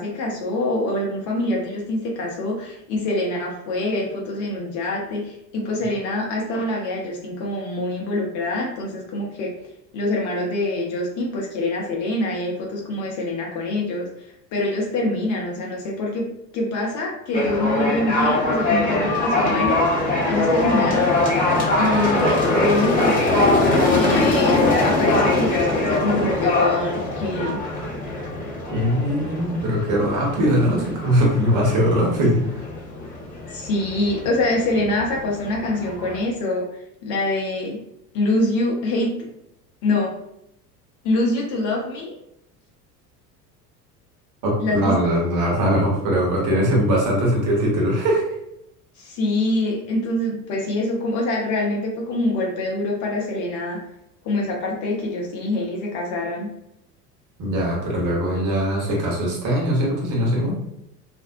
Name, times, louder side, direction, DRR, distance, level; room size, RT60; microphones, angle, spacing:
voice 1, 0.0-9.5 9.9-14.1 14.5-16.3 16.5-21.1 21.8-23.6 24.0-27.6 33.5-37.8 38.1-39.3 39.8-40.2 41.0-42.2 44.6-45.1 49.0-53.8 54.2-56.5, left 2 dB, 40° left, -1 dB, 0.6 m, -25 dB
sound 1, 17.3-36.2, left 2 dB, 15° left, 0.9 m, -22 dB
voice 2, 28.7-32.4 44.4-48.4 57.4-60.6, equal, 40° right, -3 dB, 1.1 m, -21 dB
2.5 x 2.0 x 2.6 m, 0.80 s
figure-of-eight pair, 75°, 49 cm